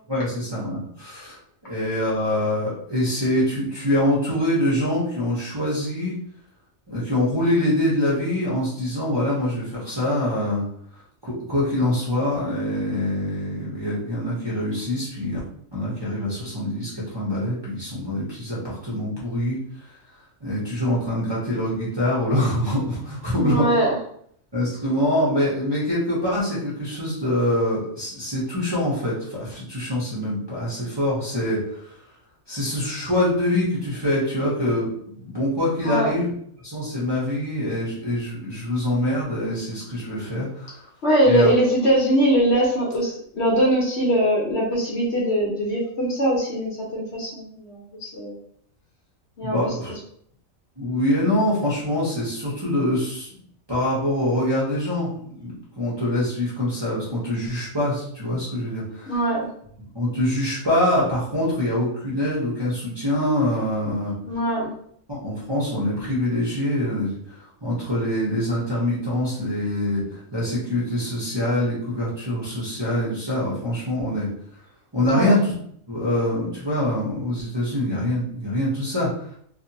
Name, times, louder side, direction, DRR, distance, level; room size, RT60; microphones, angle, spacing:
voice 1, 0.1-1.4 1.6-6.1 6.9-10.6 11.2-15.4 15.7-19.6 20.4-23.7 24.5-31.9 32.5-36.3 36.6-40.8 41.3-41.5 49.4-49.9 50.8-53.3 53.7-59.1 59.9-64.1 65.1-74.3 74.9-75.5 75.9-79.2, left 1 dB, 20° right, -9 dB, 0.8 m, -24 dB
voice 2, 23.4-24.0 35.8-36.1 41.0-48.4 49.4-49.7 59.1-59.5 64.2-64.7 75.1-75.3, right 1 dB, 60° left, -4 dB, 1.1 m, -22 dB
2.7 x 2.6 x 2.8 m, 0.65 s
omnidirectional pair, 1.4 m